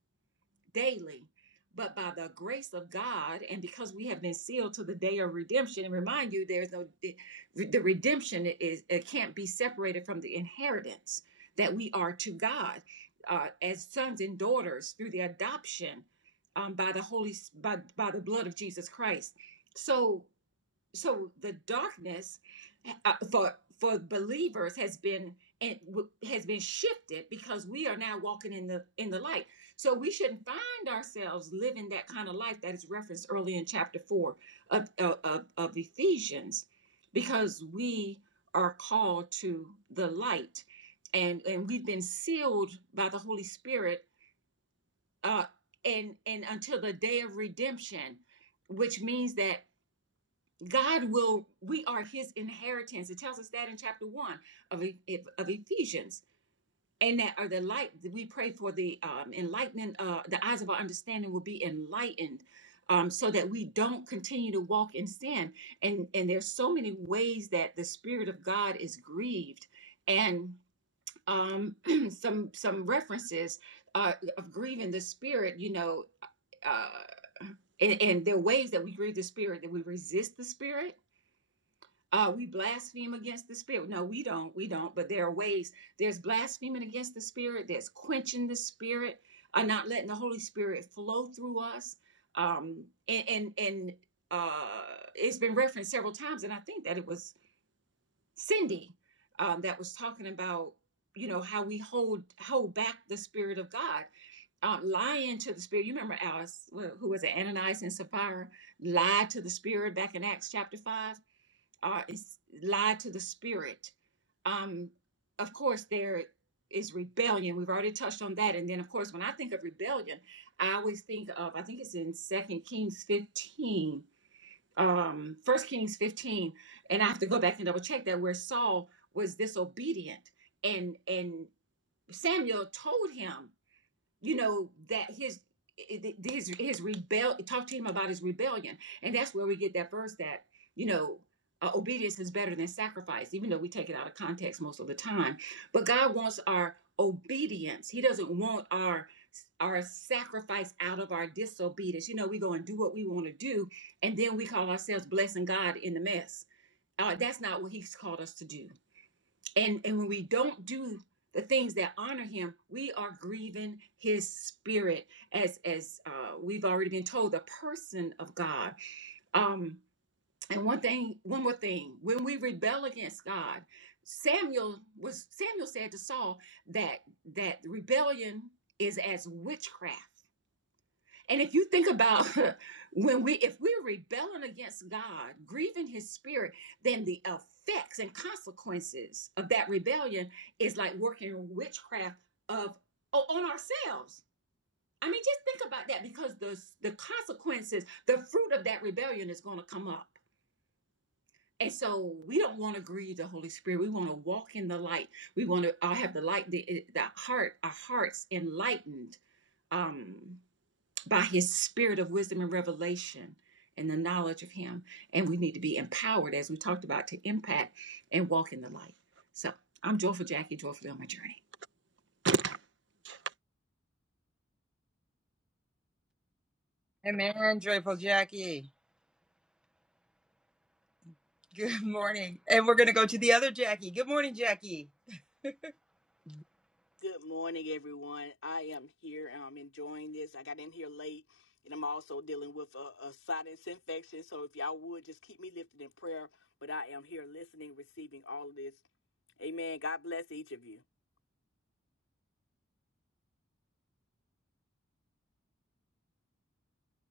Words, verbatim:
daily. But by the grace of God, and because we have been sealed to the day of redemption, and remind you, there's no, the redemption is, it can't be separated from the inheritance that we are to God uh, as sons and daughters through the adoption um, by the Holy, by, by the blood of Jesus Christ. So, so the darkness uh, for for believers has been and has been shifted because we are now walking in the in the light. So we shouldn't find ourselves living that kind of life that is referenced early in chapter four of, of, of Ephesians, because we are called to the light, and, and we've been sealed by the Holy Spirit uh, and, and until the day of redemption, which means that God will, we are his inheritance. It tells us that in chapter one of, of Ephesians. And that are the light, we pray for the um, enlightenment, uh, the eyes of our understanding will be enlightened um, so that we don't continue to walk in sin. And, and there's so many ways that the Spirit of God is grieved. And um, some some references uh, of grieving the Spirit, you know, uh, and, and there are ways that we grieve the Spirit, that we resist the Spirit. Uh, we blaspheme against the Spirit. No, we don't. We don't. But there are ways. There's blaspheming against the Spirit. There's quenching the Spirit, uh, not letting the Holy Spirit flow through us. Um, and and, and uh, it's been referenced several times. And I think that it was Cindy um, that was talking about, you know, how we hold hold back the Spirit of God. Um, lying to the Spirit. You remember Alice, who was it, Ananias and Sapphira, lied to the Spirit back in Acts chapter five. Uh, is lied to the Spirit. Um, of course, there is rebellion. We've already touched on that. And then, of course, when I think of rebellion, I always think of, I think it's in Second Kings fifteen, um, First Kings fifteen, and I have to go back and double check that, where Saul was disobedient, and and Samuel told him, you know, that his his his rebel talked to him about his rebellion, and that's where we get that verse that, you know, Uh, obedience is better than sacrifice, even though we take it out of context most of the time. But God wants our obedience. He doesn't want our our sacrifice out of our disobedience. You know, we go and do what we want to do, and then we call ourselves blessing God in the mess. Uh, that's not what he's called us to do. And, and when we don't do the things that honor him, we are grieving his Spirit, as, as uh, we've already been told, the person of God. Um, And one thing, one more thing, when we rebel against God, Samuel was Samuel said to Saul that that rebellion is as witchcraft. And if you think about when we, if we're rebelling against God, grieving his Spirit, then the effects and consequences of that rebellion is like working witchcraft of on ourselves. I mean, just think about that, because the the consequences, the fruit of that rebellion is going to come up. And so we don't want to grieve the Holy Spirit. We want to walk in the light. We want to uh, have the light, the, the heart, our hearts enlightened um, by his Spirit of wisdom and revelation and the knowledge of him. And we need to be empowered, as we talked about, to impact and walk in the light. So I'm Joyful Jackie, joyfully on my journey. Amen, Joyful Jackie. Good morning. And we're going to go to the other Jackie. Good morning, Jackie. Good morning, everyone. I am here and I'm enjoying this. I got in here late, and I'm also dealing with a, a sinus infection. So if y'all would just keep me lifted in prayer. But I am here listening, receiving all of this. Amen. God bless each of you.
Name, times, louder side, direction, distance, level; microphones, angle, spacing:
voice 1, 0.7-1.2 1.7-11.2 11.6-16.0 16.5-20.2 20.9-25.3 25.6-36.6 37.1-38.2 38.5-44.0 45.2-45.5 45.8-48.2 48.7-49.6 50.6-56.2 57.0-70.6 71.3-76.3 76.6-80.9 82.1-91.9 92.3-94.0 94.3-97.3 98.4-98.9 99.4-100.7 101.2-111.2 111.8-112.2 112.5-113.8 114.4-114.9 115.4-116.3 116.7-124.1 124.4-128.9 129.1-130.2 130.6-131.5 132.1-133.5 134.2-135.4 135.8-140.4 140.8-141.2 141.6-149.2 149.6-156.4 157.0-158.8 159.6-161.0 161.3-169.8 170.5-177.0 177.2-178.5 178.8-180.1 181.1-192.2 192.5-192.8 193.1-194.2 195.0-200.0 201.6-209.2 209.7-210.4 211.0-213.3 213.8-218.9 219.4-219.6 219.8-221.4 222.2-222.6 223.0-223.2, right 3 dB, 65° right, 1.5 m, -33 dB
voice 2, 227.0-228.7 231.5-235.2 235.4-235.7 236.3-236.4, right 1 dB, 5° right, 1.4 m, -29 dB
voice 3, 237.0-246.3 246.6-248.8 249.4-250.8, left 2 dB, 80° left, 5.7 m, -40 dB
head